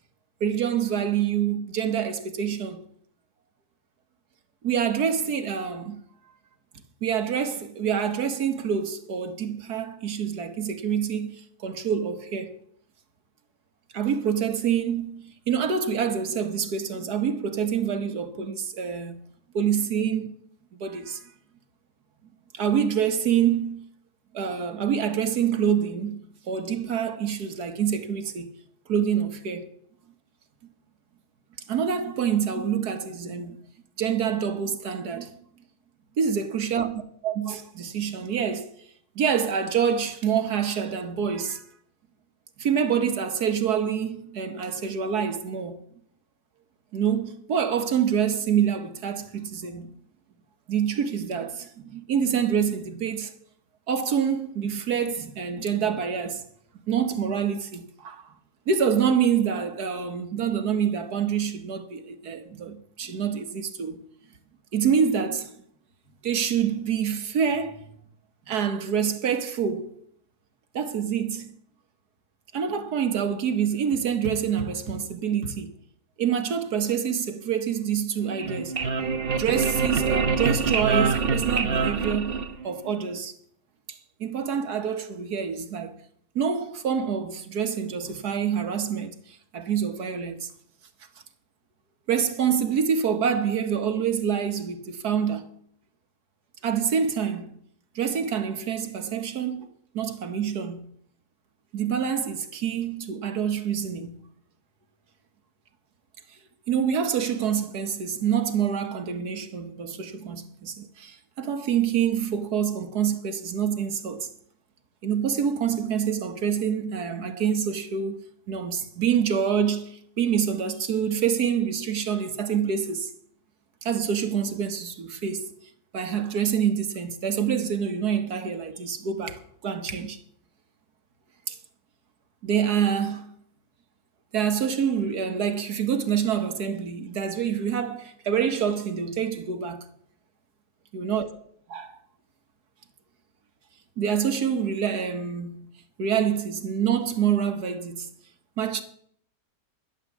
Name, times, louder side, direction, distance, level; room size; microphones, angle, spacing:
voice 1, 0.4-2.8 4.6-6.0 7.0-12.5 13.9-19.3 19.5-20.3 20.7-21.2 22.5-23.9 24.3-28.5 28.9-29.7 31.7-33.7 34.0-35.3 36.2-38.7 39.2-41.6 42.6-45.9 46.9-50.0 50.7-53.3 53.9-56.4 56.9-58.3 58.7-64.0 64.7-65.5 66.2-67.9 68.5-69.9 70.7-71.6 72.5-75.8 76.2-78.8 79.3-82.4 82.6-83.3 83.9-86.0 86.4-90.5 92.1-95.5 96.6-97.6 98.0-99.7 99.9-100.9 101.7-104.3 106.7-114.3 115.0-123.1 123.8-125.5 125.9-130.2 131.5-131.6 132.4-133.3 134.3-139.9 140.9-141.3 141.7-142.0 144.0-145.7 146.0-148.1 148.6-148.8, right 7 dB, 90° right, 1.9 m, -26 dB
sound 1, 78.2-82.9, right 5 dB, 45° right, 1.0 m, -25 dB
11.5 x 11.0 x 7.3 m
omnidirectional pair, 1.6 m